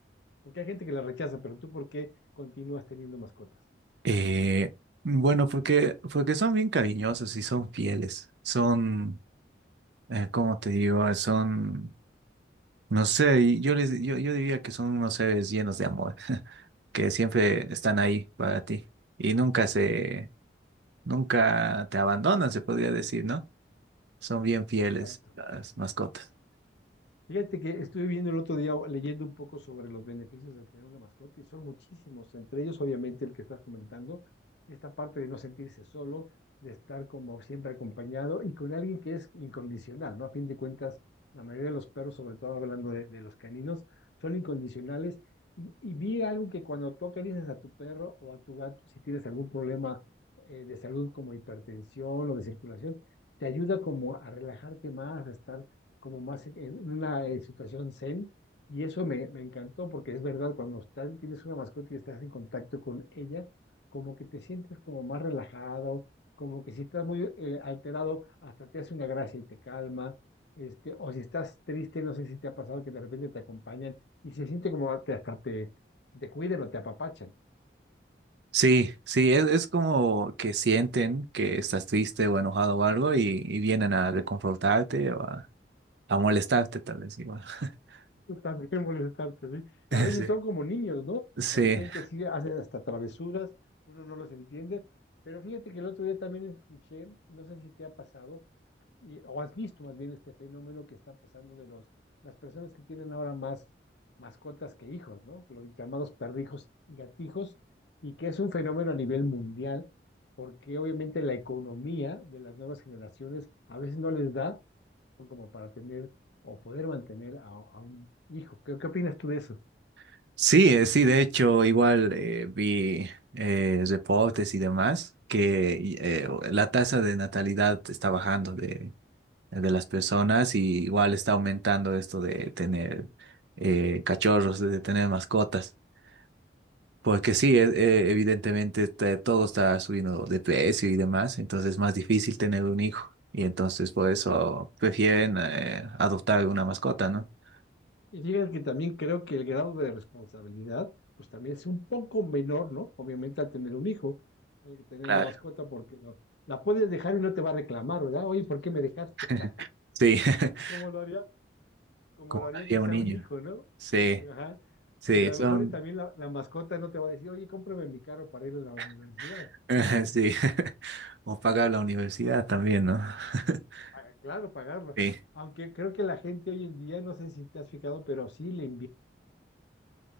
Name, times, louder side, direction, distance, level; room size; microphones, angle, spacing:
voice 1, 0.5-2.1 2.4-3.5 25.0-25.1 27.3-34.2 34.7-36.3 36.6-41.0 41.3-43.8 44.2-45.1 45.6-48.7 49.1-50.0 50.4-53.0 53.4-55.6 56.0-58.3 58.7-63.5 63.9-66.0 66.4-70.1 70.6-73.9 74.2-75.7 76.1-77.3 88.3-89.6 89.9-91.2 91.5-93.5 93.9-94.8 95.3-98.4 99.0-101.8 102.2-103.6 104.2-106.6 106.9-107.5 108.0-109.8 110.4-114.6 115.2-116.1 116.4-119.6 148.1-150.9 151.3-154.1 154.6-156.1 156.5-159.1 160.7-161.3 162.2-163.6 164.2-164.5 165.1-169.5 173.9-174.9 175.3-178.9, left 2 dB, 75° left, 0.7 m, -36 dB
voice 2, 4.0-4.7 5.0-9.2 10.1-11.9 12.9-16.4 16.9-18.8 19.2-20.3 21.1-23.4 24.3-26.2 78.5-85.4 86.1-87.7 89.9-90.3 91.4-92.0 120.4-128.9 129.5-133.1 133.6-135.7 137.0-143.1 143.3-147.3 155.0-155.3 159.3-159.7 160.0-160.8 162.3-163.2 163.8-164.2 165.0-165.7 168.8-168.9 169.2-173.9 175.0-175.2, right 3 dB, 75° right, 0.6 m, -26 dB
3.7 x 3.6 x 3.2 m
head